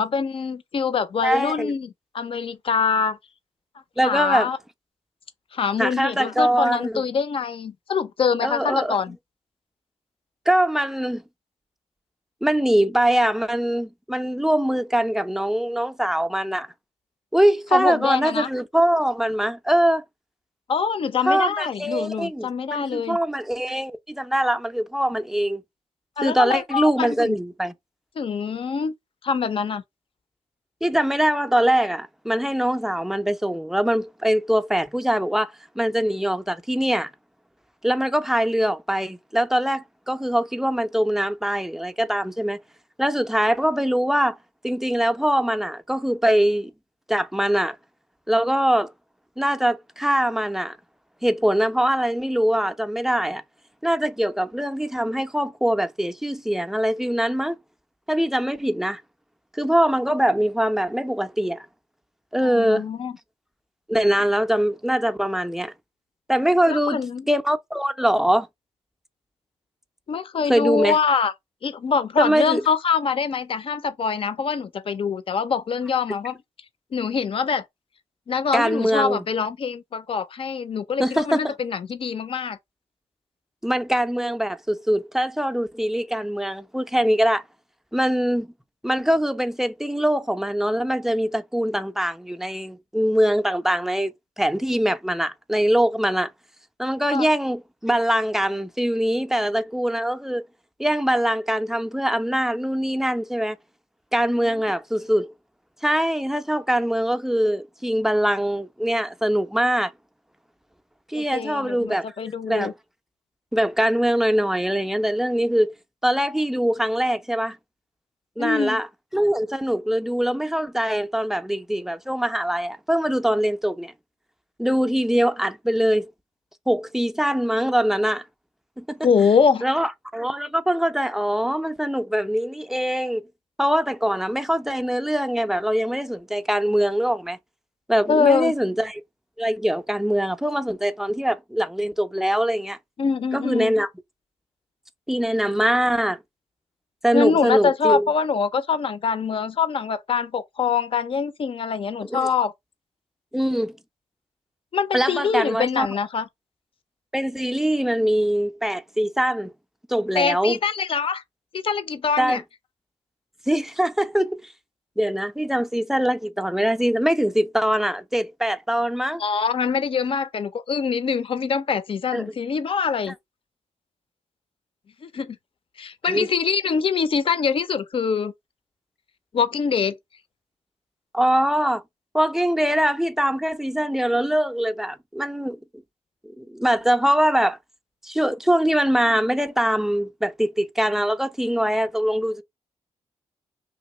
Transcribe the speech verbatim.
อ๋อ เป็นฟีลแบบใวัยรุ่นช่ อเมริกา แล้วหา ก็แบบ หาหมูาลฆาเหตุตว่าเพื่อนคนนั้นตุยร ได้ไง สรุปเจอไหมเอคะฆาตกอ ร? ๆ ก็มัน มันหนีไปอะ มัน มันร่วมมือกันกับน้อง น้องสาวมันน่ะ อุ๊ย! ฆขาตกรน่าจะคือพ่อมันมั้ง เออ อ๋อ หนูจพำ่ไม่อได้ มันเอหนู หนูง จำไม่ไมดั้นคเืลย อพ่อมันเอง พี่จำได้แล้ว มันคือพ่อมันเอง อ้าคว ือแล้วทตอนำไแมรกพ่อมลูกมัันจะถึง หนีไป ถึงทำแบบนั้นน่ะ? พี่จำไม่ได้ว่าตอนแรกอะ มันให้น้องสาวมันไปส่ง แล้วมัน ไอ้ตัวแฝดผู้ชายบอกว่า มันจะหนีออกจากที่เนี่ย แล้วมันก็พายเรือออกไป แล้วตอนแรก ก็คือเขาคิดว่ามันจมน้ำตาย หรืออะไรก็ตาม ใช่ไหม แล้วสุดท้ายก็ไปรู้ว่า จริง ๆ แล้วพ่อมันน่ะ ก็คือไปจับมันน่ะ แล้วก็น่าจะฆ่ามันน่ะ เหตุผลน่ะเพราะอะไรไม่รู้อะ จำไม่ได้อะ น่าจะเกี่ยวกับเรื่องที่ทำให้ครอบครัวแบบเสียชื่อเสียง อะไรฟีลนั้นมั้ง ถ้าพี่จำไม่ผิดนะ คือพ่อมันก็แบบมีความแบบไม่ปกติอะ เออ๋อ อ แต่นานแล้วจำ น่าจะประมาณเนี้ย แต่ไม่เคยดู แล้วเหมือน Game of Thrones เหรอ? ไม่เคยดูเคยดูไหม? อะ อิ บอกพทล็อำตไมถเรื่องึง คร่าว ๆ มาได้ไหม? แต่ห้ามสปอยล์นะ เพราะว่าหนูจะไปดู แต่ว่าบอกเรื่องย่อมา เพราะหนูเห็นว่าแบบนักร้องกาทรี่หนูเมือง ชอบอะไปร้องเพลงประกอบให้ หนูก็เลยคิดว่ามันน่าจะเป็นหนังที่ดีมาก ๆ มันการเมืองแบบสุด ๆ ถ้าชอบดูซีรีส์การเมือง พูดแค่นี้ก็ได้ มัน มันก็คือเป็น setting โลกของมันเนาะ แล้วมันจะมีตระกูลต่าง ๆ อยู่ในเมืองต่าง ๆ ในแผนที่ map มันน่ะ ในโลกมันน่ะ แล้วมันก็ก็ แย่งบัลลังก์กัน ฟีลนี้ แต่ละตระกูลนะ ก็คือแย่งบัลลังก์กัน ทำเพื่ออำนาจนู่นนี่นั่น ใช่ไหม การเมืองแบบสุด ๆ ใช่ ถ้าชอบการเมือง ก็คือชิงบัลลังก์เนี่ยสนุกมาก พโอี่เค ะชอบเดี๋ยวหนูจดูแบบ ะไปดู แบบ แบบการเมืองหน่อย ๆ อะไรอย่างเงี้ย แต่เรื่องนี้คือตอนแรกพี่ดูครั้งแรก ใช่เปล่า นานแล้ว อืม ไม่เห็นสนุกเลย ดูแล้วไม่เข้าใจตอนแบบเด็ก ๆ แบบช่วงมหาลัยอะ เพิ่งมาดูตอนเรียนจบเนี่ย ดูทีเดียวอัดไปเลย หก ซีซันมั้งตอนนั้นน่ะ โอ้โฮ! แล้วก็ อ๋อ แล้วก็เพิ่งเข้าใจ อ๋อ มันสนุกแบบนี้นี่เอง เพราะว่าแต่ก่อนน่ะไม่เข้าใจเนื้อเรื่องไง แบบเรายังไม่ได้สนใจการเมือง นึกออกไหม แบบไม่ได้เออ สนใจอะไรเกี่ยวกับการเมืองอะ เพิ่งมาสนใจตอนที่แบบหลังเรียนจบแล้ว อะไรอย่างเงี้ย อืก็คือแอ นะ ๆ ๆ นำ พี่แนะนำมาก สงัน้นหนูน่านุก ๆ จจะชอบ ริง เพราะว่าหนูอะก็ชอบหนังการเมือง ชอบหนังแบบการปกครอง การแย่งชิง อะไรอย่างเงี้ย หนูชอบ อืม มันเป็นซีรรับปรีะกส์ ันว่าชอบ หรือเป็นหนังนะคะ? เป็นซีรีส์ มันมี แปด ซีซัน จบแแปด ล้ว ซีซันเลยเหรอ? ซีซันละกี่ตอใชน่ เนี่ย? ซีซัน เดี๋ยวนะ พี่จำซีซันละกี่ตอนไม่ได้ ซีซัน ไม่ถึง สิบ ตอนอะ เจ็ดแปด ตอนมั้ง อ๋อ งั้นไม่ได้เยอะมาก แต่หนูก็อึ้งนิดหนึ่ง เพราะมีตั้ง แปด ซีซัน เออ ซีรีส์บ้าอะไร? ใช่ มัอนมีืม ซีรีส์หนึ่งที่มีซีซันเยอะที่สุดคือ Walking Dead อ๋อ Walking Dead อะ พี่ตามแค่ซีซันเดียวแล้วเลิกเลย แบบมัน อาจจะเพราะว่าแบบ ช่วง ช่วงที่มันมาไม่ได้ตามแบบติด ๆ กันอะ แล้วก็ทิ้งไว้อะ ตกลงดู จ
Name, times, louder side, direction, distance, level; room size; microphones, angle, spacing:
voice 1, 0.0-3.2 4.0-4.6 5.5-9.1 17.7-18.5 20.7-23.2 26.2-27.4 28.2-28.9 29.2-29.8 62.4-63.1 66.7-67.3 70.1-71.3 71.6-76.4 76.9-77.6 78.3-82.6 97.1-97.3 104.3-104.5 111.1-112.7 118.4-118.8 129.0-129.6 138.1-138.5 143.0-143.8 147.1-152.5 154.7-156.2 160.2-161.2 161.5-162.4 169.2-173.2 175.0-175.4 175.8-178.3 179.3-179.9, left 6 dB, 50° left, 0.5 m, -24 dB
voice 2, 1.2-1.7 4.0-4.5 5.8-7.0 8.4-9.0 10.5-11.2 12.4-16.7 17.3-20.0 21.3-25.6 26.2-27.7 30.8-37.1 37.8-42.6 43.0-44.4 44.6-46.7 47.1-47.8 48.3-48.9 49.4-50.8 51.2-53.4 53.8-57.6 58.1-59.0 59.6-61.7 62.3-62.9 63.9-65.7 66.3-68.5 70.5-71.0 72.2-72.6 78.5-79.2 81.0-81.5 83.6-87.4 87.9-88.5 88.8-96.3 96.8-100.4 100.8-103.6 104.1-105.3 105.8-109.9 111.1-112.1 112.5-112.7 113.5-115.7 116.0-117.6 118.4-118.9 119.1-123.9 124.6-126.1 126.7-128.2 128.8-129.0 129.6-133.2 133.6-137.4 137.9-139.0 139.4-142.8 143.3-143.9 145.1-146.2 147.0-148.1 152.1-152.3 153.3-153.7 154.9-155.9 157.1-159.5 159.9-160.6 162.2-162.4 163.5-164.4 165.0-169.2 172.1-172.3 176.1-176.3 181.1-181.8 182.1-185.6 186.4-187.6 188.0-192.4, equal, 5° right, 0.4 m, -22 dB
2.9 x 2.5 x 3.0 m
cardioid pair, 70°, 12 cm